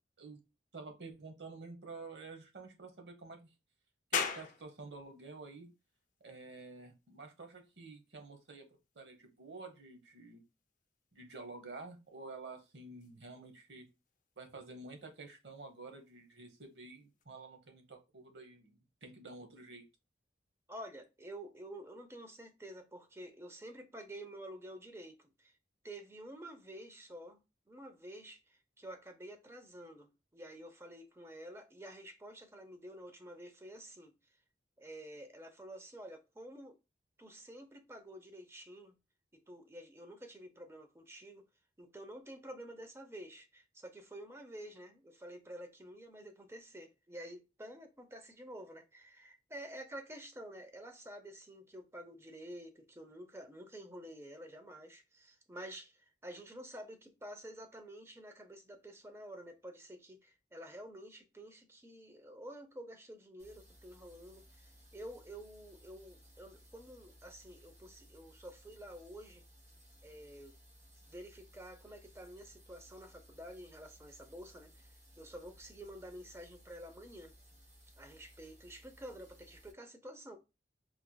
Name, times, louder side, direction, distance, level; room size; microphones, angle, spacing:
voice 1, 0.7-3.5 4.1-5.7 6.2-8.7 8.9-10.4 11.1-13.9 14.4-19.8, right 3 dB, 75° right, 0.9 m, -50 dB
sound 1, 4.1-17.2, left 6 dB, 45° left, 0.6 m, -47 dB
voice 2, 20.7-25.6 25.8-34.1 34.8-36.8 37.2-39.0 39.5-41.4 41.8-69.4 70.0-70.6 71.1-77.3 78.0-80.4, right 1 dB, 15° right, 0.6 m, -50 dB
sound 2, 63.4-79.7, equal, 40° right, 2.2 m, -61 dB
4.3 x 3.0 x 2.2 m
head